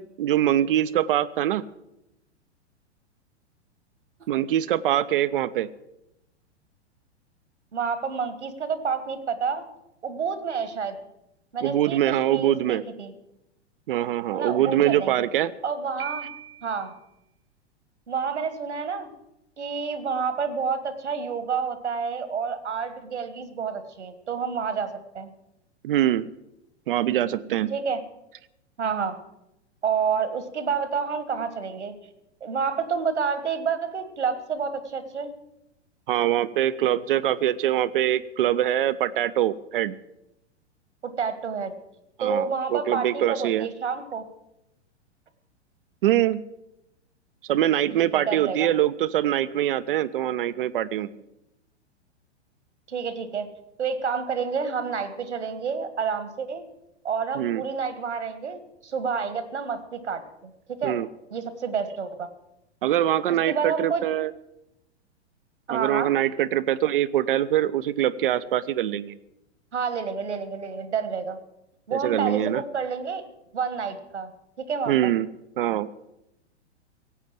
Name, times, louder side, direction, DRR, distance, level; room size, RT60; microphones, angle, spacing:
voice 1, 0.0-1.6 4.3-5.7 11.6-12.8 13.9-15.5 25.8-26.3 26.9-27.7 36.1-40.0 42.2-43.7 46.0-46.4 47.4-51.1 57.3-57.6 60.8-61.1 62.8-64.3 65.7-69.2 71.9-72.6 74.9-75.3 75.6-75.9, right 12 dB, 50° right, 12 dB, 0.6 m, -23 dB
voice 2, 7.7-9.7 10.0-11.0 11.5-13.1 14.3-15.3 15.6-16.3 16.6-16.9 18.1-19.1 19.6-24.9 25.1-25.3 27.7-28.0 28.8-29.2 29.8-32.0 32.4-35.3 41.0-41.7 42.2-44.2 48.0-48.7 52.9-53.5 53.8-56.6 57.0-61.0 61.3-62.3 63.5-64.0 65.7-66.2 69.7-71.4 71.9-73.2 73.5-74.3 74.6-75.1, right 6 dB, 75° right, 12 dB, 1.7 m, -29 dB
Piano, 16.0-17.0, right 8 dB, 10° right, 0.6 m, -39 dB
17.0 x 8.2 x 7.5 m, 0.88 s
figure-of-eight pair, 105°, 35 cm